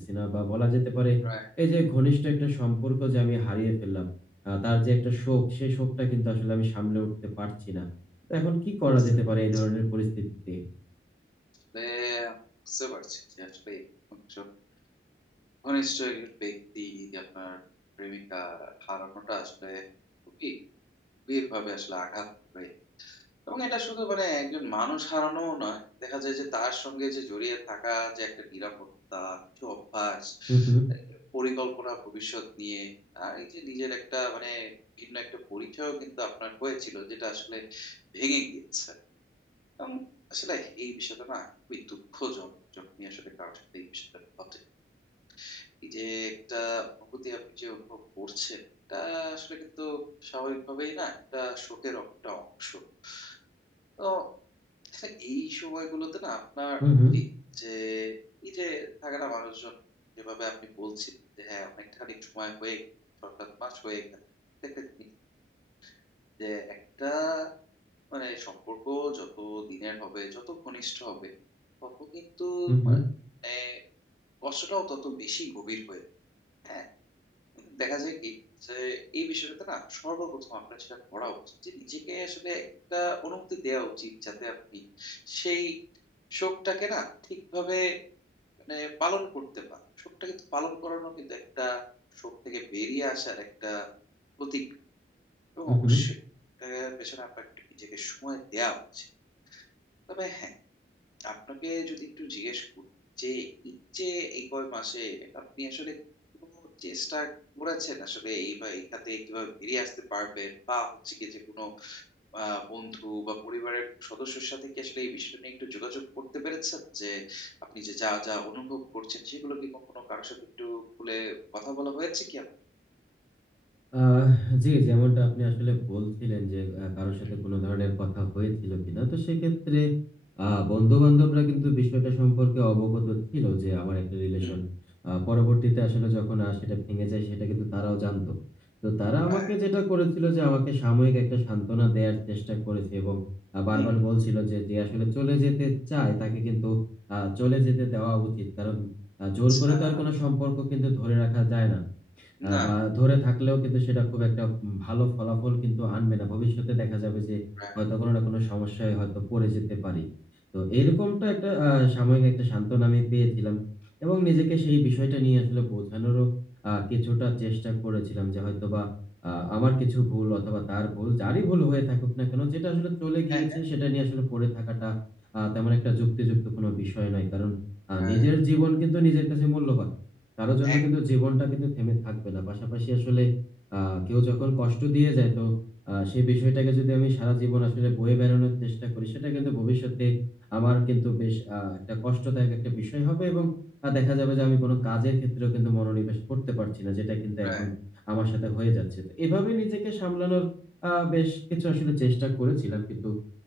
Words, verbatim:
পারতেছি না বা বলা যেতে পারে রাইট। এই যে ঘনিষ্ঠ একটা সম্পর্ক যে আমি হারিয়ে ফেললাম, আ তার যে একটা শোক, সেই শোকটা কিন্তু আসলে আমি সামলে উঠতে পারছি না। তো এখন কি করা বুঝতে যেতে পারে এই পেরেছি। ধরনের পরিস্থিতিতে? আসলে বুঝতে পারছি যে আসলে এরকম একজন ঘনিষ্ঠ একজন ব্যক্তি যে আপনার প্রেমিকা হারানোটা আসলে খুবই গভীরভাবে আসলে আঘাত করে। এবং এটা শুধু মানে একজন মানুষ হারানোও নয়। দেখা যায় যে তার সঙ্গে যে জড়িয়ে থাকা যে একটা নিরাপত্তা, কিছু অভ্যাস, হু, হু। এ পরিকল্পনা ভবিষ্যৎ নিয়ে আর এই যে নিজের একটা মানে ভিন্ন একটা পরিচয়ও কিন্তু আপনার হয়েছিল যেটা আসলে ভেঙে গিয়েছে। এবং আসলে এই বিষয়টা না খুবই দুঃখজনক যখনই আসলে কারো সাথে এই বিষয়টা ঘটে। এই যে একটা অনুভূতি আপনি যে অনুভব করছেন, এটা আসলে কিন্তু স্বাভাবিকভাবেই না একটা শোকের একটা অংশ। তো আচ্ছা এই সময়গুলোতে না আপনার হু, হু। উচিত যে এই যে থাকে না মানুষজন যেভাবে আপনি বলছিলেন যে হ্যাঁ অনেকখানি সময় হয়ে ছয় সাত মাস হয়ে গেছে। একটা জিনিস যে একটা মানে সম্পর্ক যত দিনের হবে, যত ঘনিষ্ঠ হবে, তত কিন্তু হু, হু। মানে কষ্টটাও তত বেশি গভীর হয়ে যায়। হ্যাঁ? দেখা যায় কি যে এই বিষয়টাতে না সর্বপ্রথম আপনার যেটা করা উচিত যে নিজেকে আসলে একটা অনুমতি দেওয়া উচিত যাতে আপনি সেই শোকটাকে না ঠিকভাবে মানে পালন করতে পারেন। শোকটা কিন্তু পালন করানো কিন্তু একটা শোক থেকে বেরিয়ে আসার একটা প্রতীক এবং হু, হু। অবশ্যই এটার পেছনে আপনার একটু নিজেকে সময় দেওয়া উচিত। তবে হ্যাঁ, আপনাকে যদি একটু জিজ্ঞেস করি যে এই যে এই কয় মাসে আপনি আসলে কোনো চেষ্টা করেছেন আসলে এই বা এখান থেকে কিভাবে বেরিয়ে আসতে পারবেন বা হচ্ছে গিয়ে যে কোনো আ বন্ধু বা পরিবারের সদস্যের সাথে কি আসলে এই বিষয়টা নিয়ে একটু যোগাযোগ করতে পেরেছেন? যে আপনি যে যা, যা অনুভব করছেন সেগুলো কি কখনো কারো সাথে একটু খুলে কথা বলা হয়েছে কি আপনার? আহ জি, যেমনটা আপনি আসলে বলছিলেন যে আ কারো সাথে কোন ধরনের কথা হয়েছিল কিনা। তো সেক্ষেত্রে আ বন্ধু-বান্ধবরা কিন্তু বিষয়টা সম্পর্কে অবগত ছিল যে আমার একটা হুম, রিলেশন। আ পরবর্তীতে আসলে যখন আ সেটা ভেঙে যায় সেটা কিন্তু তারাও জানতো। তো তারা আমাকে রাইট। যেটা করেছিল যে আমাকে সাময়িক একটা সান্ত্বনা দেয়ার চেষ্টা করেছে এবং আ হুম, বারবার বলছিল যে, যে আসলে চলে যেতে চায় তাকে কিন্তু আ চলে যেতে দেওয়া উচিত। কারণ আ জোর করে আচ্ছা। তো আর কোন সম্পর্ক কিন্তু ধরে রাখা যায় না। আ না, বা ধরে থাকলেও কিন্তু সেটা খুব একটা উম ভালো ফলাফল কিন্তু আনবে না। ভবিষ্যতে দেখা যাবে যে রাইট। হয়তো কোন না কোন সমস্যায় হয়তো পড়ে যেতে পারি। তো এরকমটা একটা আ সাময়িক একটা সান্ত্বনা আমি পেয়েছিলাম এবং নিজেকে সেই বিষয়টা নিয়ে আসলে বোঝানোরও আ কিছুটা চেষ্টা করেছিলাম যে হয়তোবা আ আমার কিছু ভুল অথবা তার ভুল, যারই ভুল হয়ে থাকুক না কেন, যেটা আসলে চলে হ্যাঁ, গিয়েছে হ্যাঁ। সেটা নিয়ে আসলে পড়ে থাকাটা আ তেমন একটা যুক্তিযুক্ত কোন বিষয় নয়। কারণ আ নিজের রাইট। জীবন কিন্তু নিজের কাছে মূল্যবান। কারো জন্য এক কিন্তু জীবনটা কিন্তু থেমে থাকবে না। পাশাপাশি আসলে আ কেউ যখন কষ্ট দিয়ে যায় তো আ সেই বিষয়টাকে যদি আমি সারা জীবন আসলে বয়ে বেড়ানোর চেষ্টা করি সেটা কিন্তু ভবিষ্যতে আমার কিন্তু বেশ আ একটা কষ্টদায়ক একটা বিষয় হবে এবং আ দেখা যাবে যে আমি কোন কাজের ক্ষেত্রেও কিন্তু মনোনিবেশ করতে পারছি না। যেটা কিন্তু এখন রাইট। আমার সাথে হয়ে যাচ্ছে। তো এভাবে নিজেকে সামলানোর আ বেশ কিছু আসলে চেষ্টা করেছিলাম। কিন্তু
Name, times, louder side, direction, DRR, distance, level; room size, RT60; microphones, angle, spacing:
voice 1, 0.1-1.2 1.6-4.1 4.4-7.1 7.4-7.9 8.3-10.6 30.5-30.9 56.8-57.2 72.7-73.0 95.7-96.0 123.9-129.9 130.4-134.6 135.0-138.3 138.8-143.2 143.5-146.8 147.1-148.9 149.2-151.8 152.2-157.4 157.7-160.0 160.5-163.6 164.0-166.3 166.6-168.9 169.2-174.9 175.3-177.5 177.9-179.9 180.4-183.3 183.7-185.5 185.9-190.1 190.5-193.5 193.8-197.7 198.1-200.5 200.8-203.2, equal, 10° left, -3 dB, 1.6 m, -25 dB
voice 2, 11.7-12.3 12.7-13.8 15.6-17.6 18.0-18.6 18.9-19.8 20.4-20.5 21.3-22.2 22.5-22.7 23.0-23.2 23.5-28.7 29.1-30.7 31.3-32.9 33.1-34.7 35.0-35.2 35.5-38.9 39.8-40.0 40.3-41.4 41.7-42.5 43.0-43.1 43.4-44.0 45.4-45.6 45.9-46.9 47.2-48.6 48.9-49.5 49.8-52.7 53.0-53.3 54.0-54.2 54.9-56.8 57.1-57.2 57.6-58.1 58.4-59.7 60.2-60.5 60.8-61.1 61.4-61.7 62.0-62.1 62.3-62.8 63.6-64.0 65.8-65.9 66.4-66.6 67.0-67.5 68.1-71.2 72.1-73.0 73.4-73.8 74.4-76.0 76.6-76.8 77.7-78.3 78.6-81.3 81.6-82.6 82.9-85.7 86.3-87.0 87.5-87.9 88.7-89.3 89.5-89.6 90.2-91.8 92.1-93.9 94.4-94.6 95.6-96.1 96.6-97.3 97.8-99.0 99.5-99.6 100.2-100.5 101.2-101.3 101.6-102.6 103.2-103.5 103.9-105.2 105.6-105.9 106.8-107.3 107.6-112.0 112.3-113.8 114.2-116.0 116.3-119.6 120.1-121.3 121.6-122.4 134.4-134.5 139.2-139.5 143.7-143.9 149.5-150.0 152.4-152.7 157.6-157.7 160.7-160.9 173.3-173.6 177.9-178.3 180.6-180.8 197.4-197.7, left 1 dB, 25° left, 3 dB, 1.9 m, -34 dB
8.3 x 6.4 x 4.6 m, 0.43 s
head